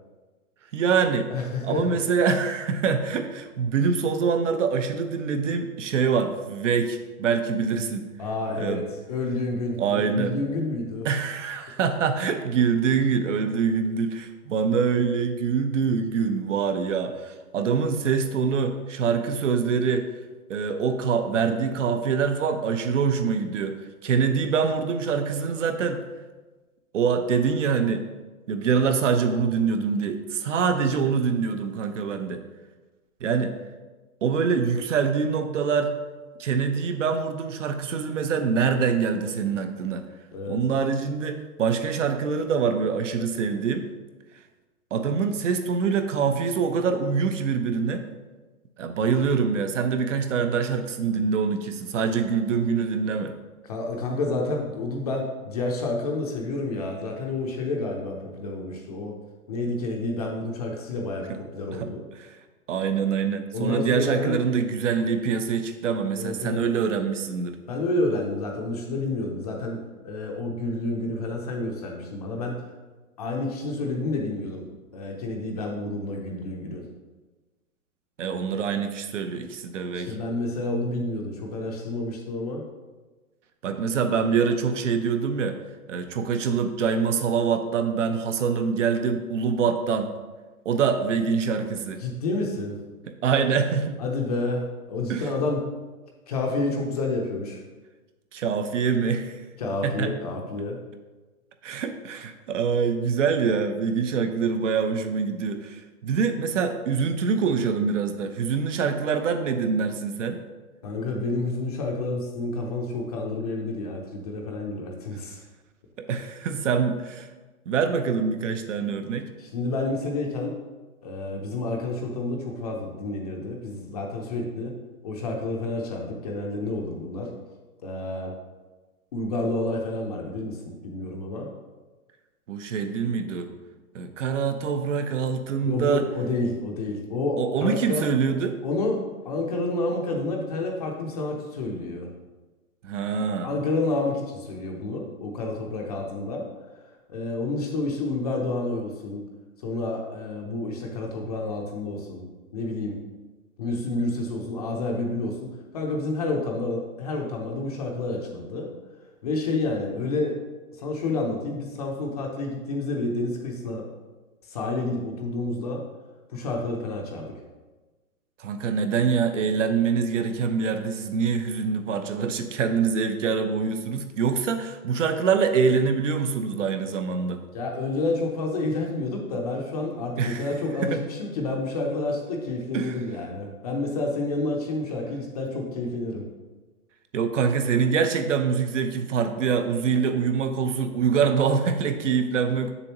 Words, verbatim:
Yani ama mesela benim son zamanlarda aşırı dinlediğim şey var. Wake, belki bilirsin. Aa Ee, evet. Öldüğün gün. Yok, bildiğin Aynen. gün müydü o? Güldüğün gün, öldüğün gün değil. Bana öyle güldüğün gün var ya. Adamın ses tonu, şarkı sözleri, e, o ka- verdiği kafiyeler falan aşırı hoşuma gidiyor. Kennedy'yi ben vurdum şarkısını zaten o dedin ya hani ya bir aralar sadece bunu dinliyordum diye. Sadece onu dinliyordum kanka ben de. Yani o böyle yükseldiği noktalar, Kennedy'yi ben vurdum şarkı sözü mesela nereden geldi senin aklına? Onun Evet. haricinde başka şarkıları da var böyle aşırı sevdiğim. Adamın ses tonuyla kafiyesi o kadar uyuyor ki birbirine. Ya bayılıyorum ya. Sen de birkaç tane daha şarkısını dinle onu kesin. Sadece güldüğüm günü dinleme. Ka- Kanka zaten oğlum ben diğer şarkılarını da seviyorum ya. Zaten o şeyle galiba popüler olmuştu. O neydi Kennedy Ben Buldum şarkısıyla bayağı bir popüler oldu. Aynen aynen. Ondan Sonra diğer sonra şarkıların zaten da güzelliği piyasaya çıktı ama mesela evet, sen evet. öyle öğrenmişsindir. Ben öyle öğrendim zaten. Onun dışında bilmiyordum. Zaten e, o güldüğün günü falan sen göstermiştin bana. Ben aynı kişinin söylediğini de bilmiyordum. E, Kennedy'yi Ben Buldom'la güldüğün günü. E, onları aynı kişi söylüyor. İkisi de İşte Vek. ben mesela onu bilmiyordum. Çok araştırmamıştım ama. Bak mesela ben bir ara çok şey diyordum ya. e, çok açılıp Cayma Salavat'tan ben Hasan'ım geldim Ulubat'tan. O da Vek'in şarkısı. Ciddi misin? Aynen. Hadi be. O cidden adam kafiyeyi çok güzel yapıyormuş. Kafiye mi? Kafiye, kafiye. Ay güzel ya. Vek'in şarkıları bayağı hoşuma gidiyor. Bir de mesela üzüntülü konuşalım biraz da. Hüzünlü şarkılardan ne dinlersin sen? Kanka benim hüzünlü şarkılarım sizin kafanızı çok kaldırmayabilir ya. Triplere falan girersiniz. Sen ver bakalım birkaç tane örnek. Şimdi ben lisedeyken e, bizim arkadaş ortamında çok fazla dinlenirdi. Biz zaten sürekli o şarkıları falan açardık. Genelde ne olur bunlar? E, Uygarlı Olay falan var bilir misin? Bilmiyorum ama. Bu şey değil miydi o? E, Kara toprak Yok altında. yok o değil o değil. O O, onu kim kanka söylüyordu? onu Ankara'nın Namık adına bir tane farklı bir sanatçı söylüyor. Ha. Ankara'nın Namık için söylüyor bunu. O kara toprak altında. Ee, onun dışında o işte Uygar Doğanoy olsun. Sonra e, bu işte kara toprağın altında olsun. Ne bileyim. Müslüm Gürses olsun. Azer Bülbül olsun. Kanka bizim her ortamda her ortamlarda bu şarkılar açılırdı. Ve şey yani öyle sana şöyle anlatayım. Biz Samsun'a tatile gittiğimizde bile deniz kıyısına sahile gidip oturduğumuzda bu şarkıları falan açardık. Kanka neden ya eğlenmeniz gereken bir yerde siz niye hüzünlü parçalar açıp kendinizi efkara boğuyorsunuz ki? Yoksa bu şarkılarla eğlenebiliyor musunuz da aynı zamanda? Ya önceden çok fazla eğlenmiyorduk da ben şu an artık o kadar çok alışmışım ki ben bu şarkıları açtığımda keyifleniyorum yani. Ben mesela senin yanına açayım bu şarkıyı cidden çok keyiflenirim. Yok kanka senin gerçekten müzik zevkin farklı ya. Uzi ile uyumak olsun, Uygar Doğan'la keyiflenmek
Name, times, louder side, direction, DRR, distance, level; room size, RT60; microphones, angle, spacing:
voice 1, 0.7-1.3 1.6-8.1 8.6-8.8 9.8-10.3 11.0-20.1 20.5-26.0 26.9-28.0 28.5-32.4 33.2-33.5 34.2-35.9 36.4-40.0 40.5-43.9 44.9-48.0 48.8-53.3 61.3-61.4 61.7-61.9 62.2-62.3 62.7-67.5 78.2-80.1 83.6-85.6 85.9-90.1 90.6-92.0 93.1-94.0 95.1-95.2 98.3-99.4 99.8-100.1 101.6-110.4 116.0-117.3 117.7-119.3 132.5-133.5 133.9-136.0 137.4-138.6 142.8-143.5 168.4-177.4 180.2-180.5 180.8-181.0 182.7-182.9 187.1-192.7, right 6 dB, 55° right, 7 dB, 0.7 m, -25 dB
voice 2, 1.3-2.0 8.2-11.1 40.3-40.6 53.6-59.1 59.5-62.0 63.5-64.4 66.2-66.6 67.7-72.7 73.2-74.7 74.9-76.9 79.9-82.6 92.0-92.8 94.0-95.6 96.3-97.6 99.6-100.8 110.8-115.4 119.4-120.6 121.0-124.8 125.0-127.3 127.8-128.3 129.1-131.5 135.6-138.1 138.6-142.1 143.4-146.4 147.1-149.3 149.6-152.3 152.5-153.0 153.6-158.7 159.2-160.4 160.8-163.9 164.5-165.8 166.3-167.4 177.5-186.3, left 2 dB, 25° left, 1 dB, 0.6 m, -29 dB
7.7 x 6.9 x 3.0 m, 1.2 s
hypercardioid pair, 160°, 45 cm